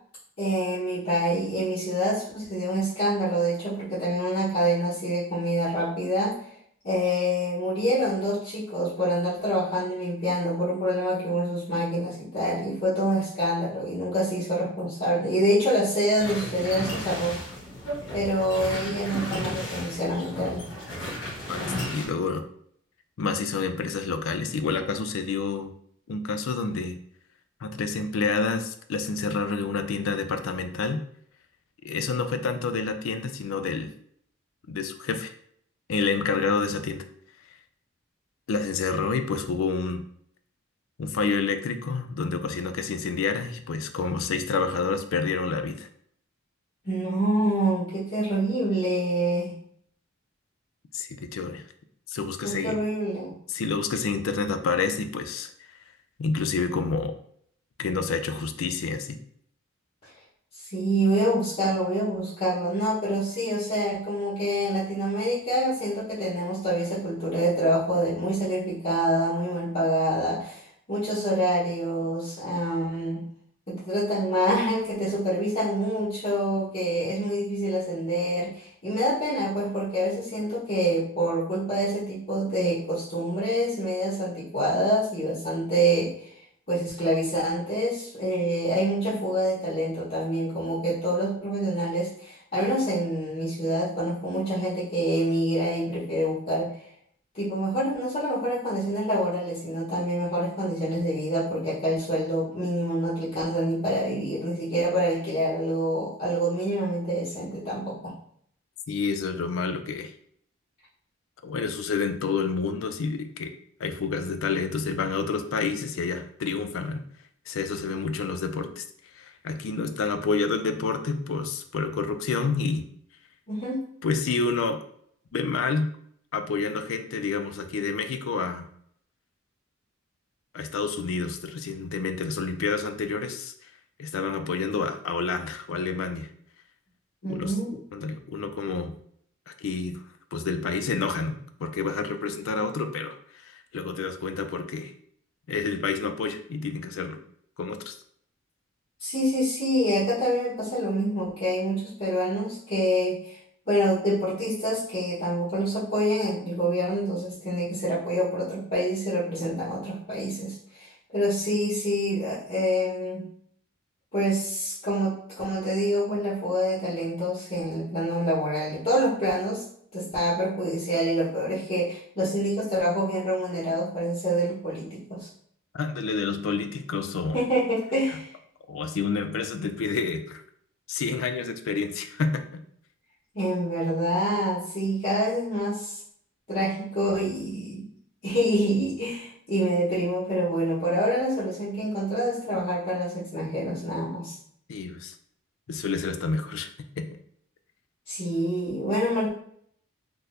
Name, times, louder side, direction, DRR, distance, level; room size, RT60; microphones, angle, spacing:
voice 1, 0.4-6.4 6.8-17.4 18.1-20.6 46.8-49.5 52.4-53.4 60.7-70.6 70.9-73.3 73.7-86.3 86.7-96.7 97.3-108.1 123.5-123.8 137.2-137.8 149.0-153.4 153.7-163.3 164.1-169.6 169.9-175.3 177.3-178.3 183.3-186.0 186.5-187.9 188.2-194.3 198.1-199.3, equal, 45° left, -11 dB, 1.0 m, -26 dB
sound 1, 16.2-22.1, left 1 dB, 65° left, 1.4 m, -34 dB
voice 2, 21.5-22.5 23.2-25.7 26.1-27.0 27.6-31.0 31.8-33.9 34.7-35.3 35.9-37.0 38.5-40.0 41.0-45.9 50.9-51.6 52.1-52.8 53.5-55.8 56.2-57.1 57.8-59.2 108.9-110.1 111.4-113.5 113.8-117.0 117.5-118.8 119.1-122.9 124.0-124.8 125.3-125.9 126.3-128.7 130.5-133.5 134.0-136.3 137.3-137.5 137.9-138.9 139.5-140.0 140.3-144.9 145.5-147.2 147.6-148.0 175.7-177.4 178.1-178.2 178.7-180.4 180.9-182.6 194.7-195.1 195.7-196.7 197.0-197.2, left 4 dB, 80° left, 9 dB, 0.4 m, -29 dB
3.7 x 2.8 x 2.5 m, 0.66 s
head